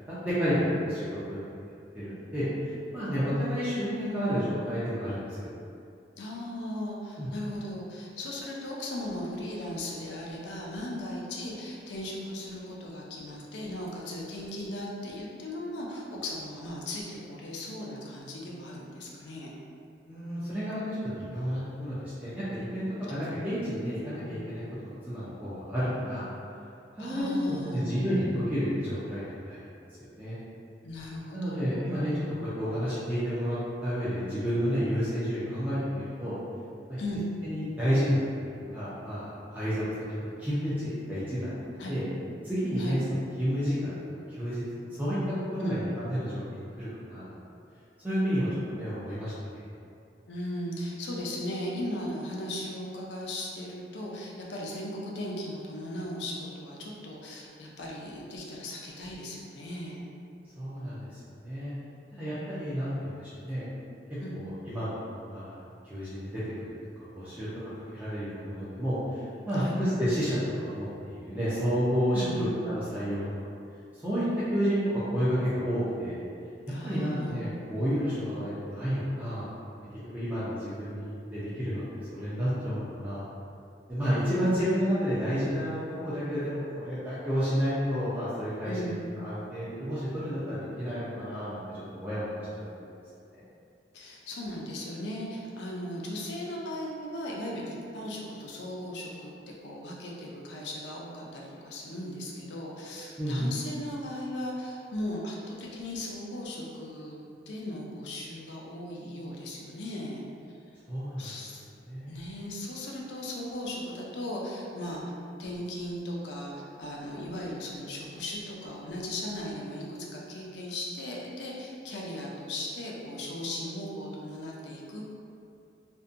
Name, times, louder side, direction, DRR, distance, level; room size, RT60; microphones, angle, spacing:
voice 1, 0.1-1.4 1.9-5.5 7.2-7.3 20.1-20.8 21.2-26.3 26.9-29.6 30.0-30.4 31.3-36.3 36.9-37.0 37.4-39.8 40.4-41.5 41.9-42.0 42.4-43.0 43.4-43.9 44.3-44.6 45.0-45.2 45.5-46.4 46.8-47.4 48.0-49.6 60.6-61.7 62.1-63.7 64.3-67.5 67.9-72.2 72.7-73.2 73.9-74.3 74.5-76.2 76.8-79.4 80.1-83.2 83.9-88.9 89.2-92.9 93.3-93.4 103.2-103.5 110.9-111.4 111.9-112.1, equal, 10° right, -12 dB, 0.4 m, -31 dB
voice 2, 6.2-19.5 27.0-28.0 30.8-31.9 37.0-37.3 41.8-42.0 42.8-43.0 45.6-45.8 50.3-60.1 64.2-64.4 69.5-69.8 72.1-72.6 76.7-77.5 88.6-89.0 93.9-107.2 107.5-110.3 111.2-111.6 112.1-115.0 115.4-125.0, left 1 dB, 80° left, -3 dB, 0.5 m, -37 dB
2.6 x 2.2 x 2.4 m, 2.5 s
head